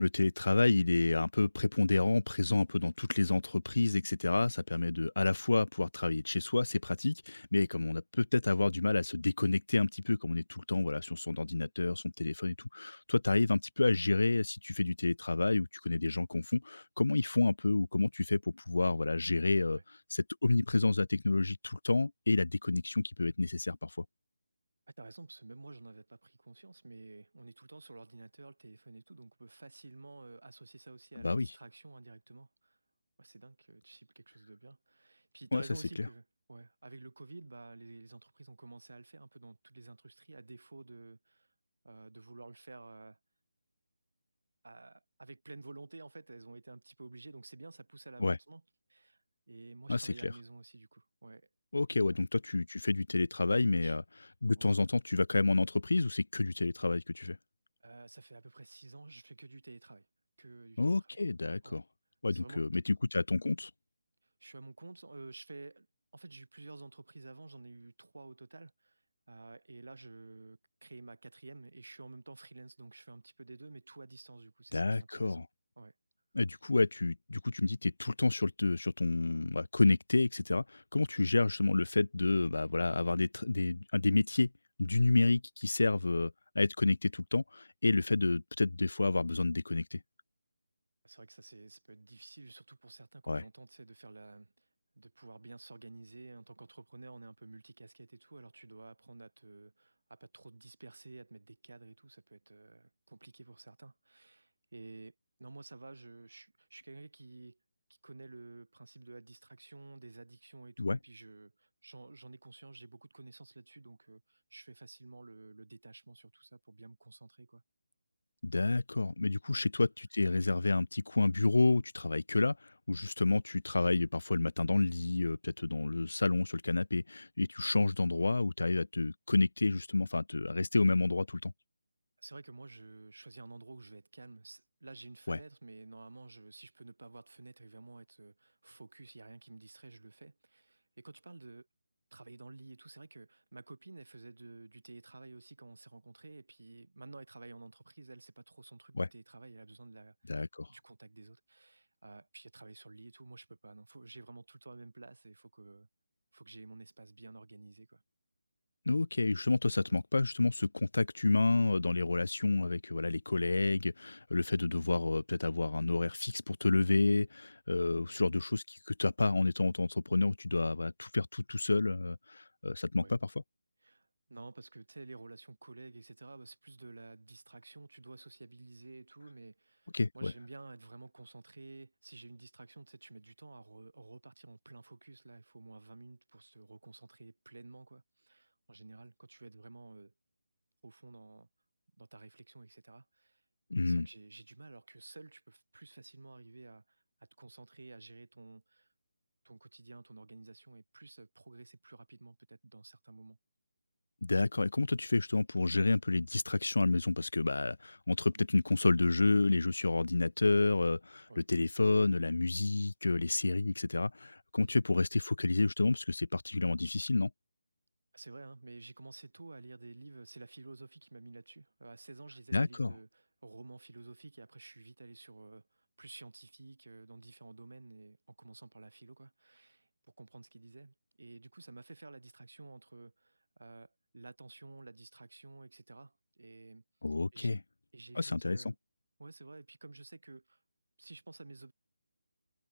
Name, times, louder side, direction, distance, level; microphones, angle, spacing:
voice 1, 0.0-19.8 20.1-23.9 31.2-31.5 35.5-35.6 48.2-48.4 49.9-50.3 51.7-54.0 54.4-57.4 60.8-61.8 62.2-63.7 74.7-75.5 76.3-84.5 84.8-90.0 93.3-93.4 110.8-111.0 118.4-122.6 122.9-131.5 135.3-135.4 148.9-149.1 150.3-150.7 158.9-173.2 179.9-180.3 193.7-194.1 204.2-217.3 222.5-222.9 237.0-237.6 238.2-238.7, left 3 dB, 75° left, 0.7 m, -29 dB
voice 2, 25.0-32.8 33.2-41.5 41.8-43.2 44.6-48.6 48.9-49.2 49.5-51.5 51.9-52.2 53.8-54.0 54.6-54.7 57.8-60.1 60.4-61.2 61.6-61.8 62.3-62.8 64.4-65.9 66.1-69.0 69.3-75.4 75.8-75.9 81.1-81.3 85.1-85.3 91.0-94.7 94.9-105.1 105.4-107.6 108.0-117.6 119.5-119.7 132.2-141.7 142.1-150.4 150.7-155.9 156.3-158.0 159.8-159.9 167.9-168.2 173.0-173.1 173.8-190.1 190.8-191.5 192.0-193.4 193.8-196.8 197.2-198.9 199.4-203.4 208.3-208.5 211.3-211.5 214.6-214.8 218.1-229.9 230.2-236.8 237.3-237.6 237.9-238.7 239.2-240.6 241.0-241.7, right 3 dB, 85° right, 4.5 m, -52 dB
hypercardioid pair, 180°, 0 cm